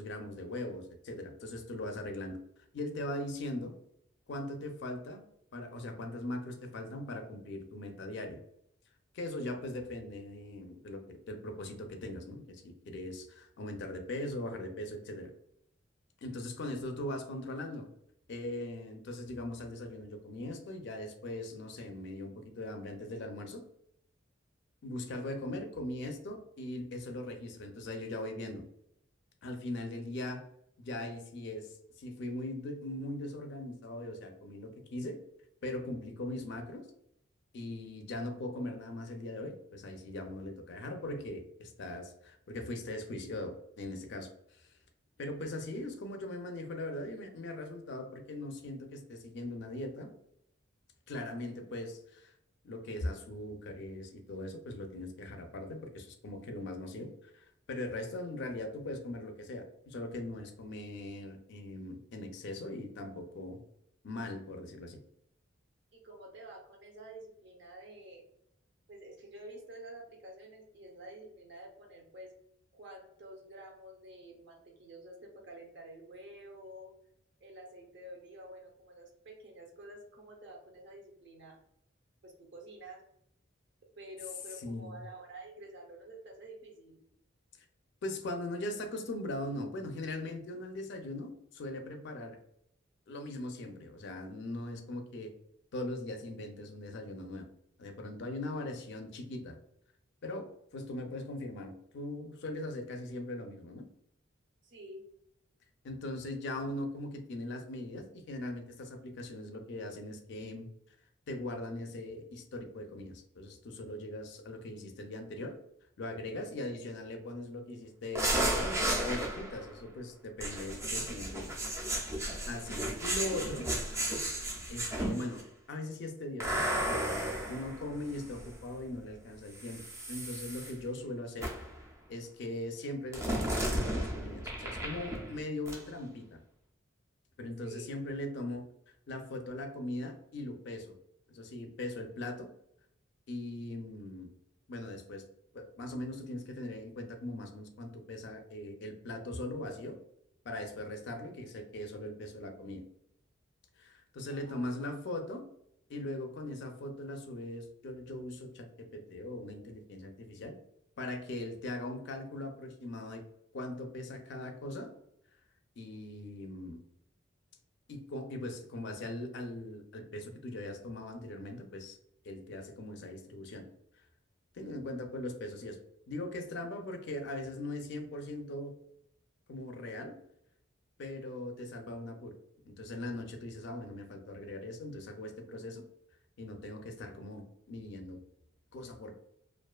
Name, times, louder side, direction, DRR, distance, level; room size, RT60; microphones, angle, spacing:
voice 1, 0.0-2.4 2.7-3.8 4.3-5.2 5.5-8.4 9.1-15.3 16.2-17.9 18.3-23.6 24.8-28.6 29.4-30.4 30.8-35.2 35.6-36.8 37.5-44.7 45.2-50.1 51.1-52.3 52.6-63.6 64.0-65.0 84.6-85.0 88.0-92.4 93.1-95.3 95.7-97.5 97.8-99.6 100.2-103.9 105.8-110.7 111.3-115.5 116.0-121.5 122.5-123.7 124.7-127.1 127.5-129.8 130.1-131.5 132.1-136.4 137.4-138.7 139.1-141.0 141.3-142.5 143.3-144.3 144.7-145.3 145.5-150.0 150.4-152.8 153.8-155.4 155.9-160.6 161.0-163.2 163.5-164.9 165.8-166.8 167.9-172.0 172.2-173.7 174.5-175.8 176.1-178.7 179.5-180.2 181.0-182.3 182.6-185.8 186.4-188.2 188.7-189.1, left 1 dB, 60° left, 5 dB, 0.4 m, -40 dB
voice 2, 65.9-68.3 68.9-72.4 72.7-76.9 77.4-81.6 82.2-83.0 84.0-87.0 104.6-105.0 137.6-137.9 154.2-154.6, right 1 dB, 60° right, 1 dB, 0.6 m, -49 dB
sound 1, 118.2-119.7 120.4-125.4 126.4-128.6 129.5-130.7 131.4-131.8 133.1-135.4 135.7-135.8, right 1 dB, 15° right, 0.4 m, -34 dB
2.4 x 2.2 x 2.3 m, 0.74 s
head